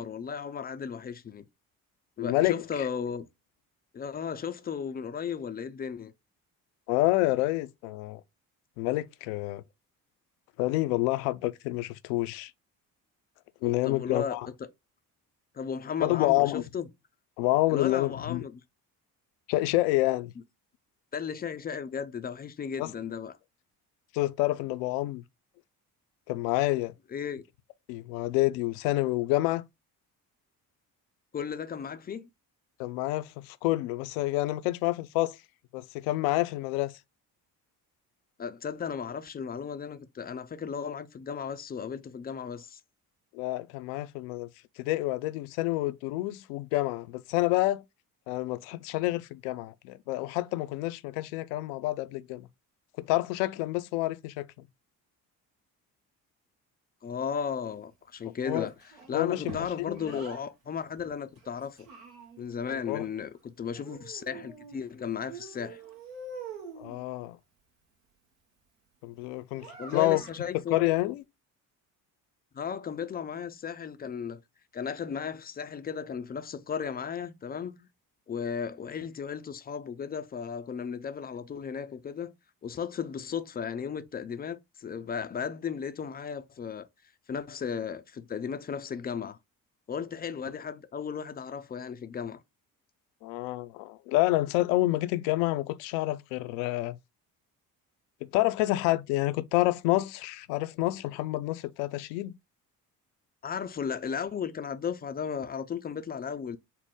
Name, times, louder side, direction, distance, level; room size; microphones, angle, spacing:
voice 1, 0.0-1.5 2.2-3.3 3.9-6.1 13.6-14.4 15.5-16.9 17.7-18.6 21.1-23.4 27.1-27.4 31.3-32.3 38.4-42.8 57.0-58.7 59.1-61.9 62.4-65.8 69.8-70.8 72.5-74.4 74.7-77.9 78.3-82.3 82.6-86.9 87.3-89.4 89.9-92.4 103.4-106.6, left 7 dB, 20° left, 0.3 m, -35 dB
voice 2, 2.2-2.9 6.9-8.2 8.8-9.6 10.6-12.5 13.6-14.5 16.0-16.6 17.4-18.4 19.5-20.3 22.8-22.9 24.1-25.2 26.3-26.9 27.9-29.6 32.8-35.4 35.7-36.9 43.3-44.5 44.8-47.8 48.3-52.5 53.0-54.4 58.4-58.7 59.1-60.2 62.9-63.0 66.8-67.4 69.0-70.2 70.7-71.2 93.2-97.0 98.2-102.3, left 18 dB, 70° left, 0.5 m, -28 dB
Child speech kid speaking, 58.5-60.4 61.4-62.6 63.7-64.9 65.2-67.0 69.5-70.4, right 4 dB, 80° right, 1.2 m, -45 dB
4.1 x 2.1 x 3.5 m
hypercardioid pair, 50°, 47 cm